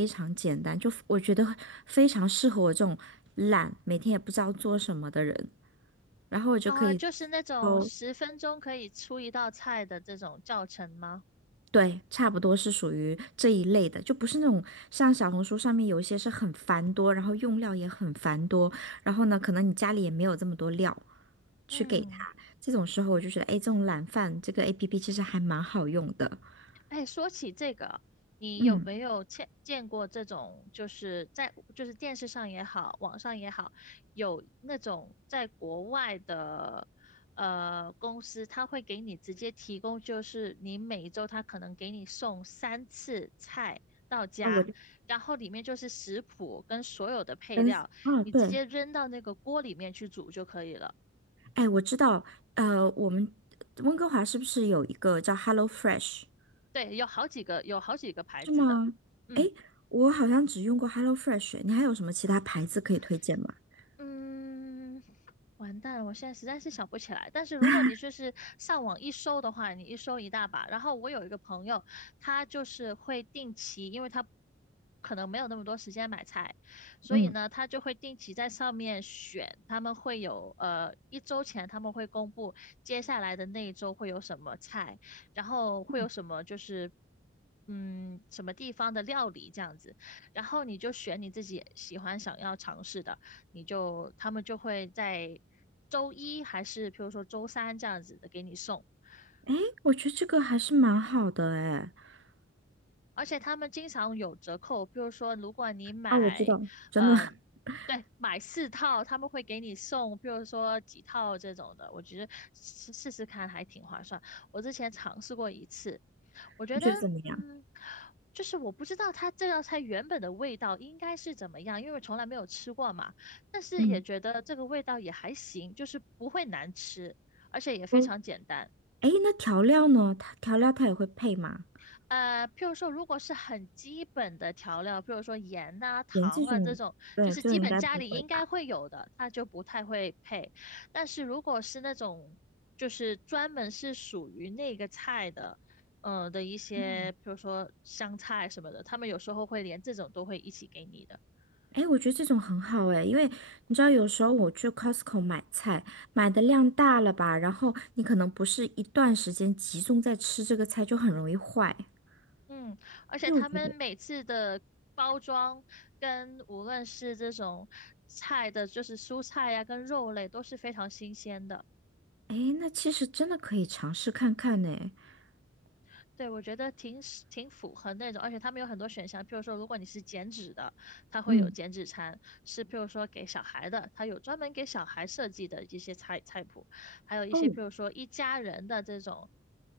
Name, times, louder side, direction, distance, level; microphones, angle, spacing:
voice 1, 0.0-3.1 3.4-5.5 6.3-7.0 7.6-7.9 11.7-21.0 21.7-22.3 22.7-26.4 28.6-28.8 44.4-44.6 47.6-47.7 48.0-48.6 51.6-53.3 53.8-56.2 58.5-58.9 59.4-59.5 59.9-63.5 67.6-67.9 77.1-77.3 86.0-86.1 99.5-101.9 106.1-107.3 107.7-107.9 116.8-117.3 123.8-124.0 127.9-128.1 129.0-131.6 136.1-136.8 137.2-137.8 138.1-138.2 146.8-147.1 151.7-161.8 163.3-163.4 172.3-174.9 181.3-181.5 187.3-187.6, right 2 dB, 85° right, 4.9 m, -27 dB
voice 2, 6.7-11.2 21.7-22.3 26.9-28.0 28.4-43.8 44.1-44.7 45.1-50.9 56.7-58.8 59.3-59.5 64.0-65.0 65.6-74.3 75.0-86.9 87.7-95.4 95.9-99.3 103.2-107.3 107.9-116.0 116.3-128.7 131.8-142.4 142.8-145.6 146.0-151.1 162.5-164.6 165.0-171.6 175.9-189.3, left 3 dB, 40° left, 3.6 m, -37 dB
head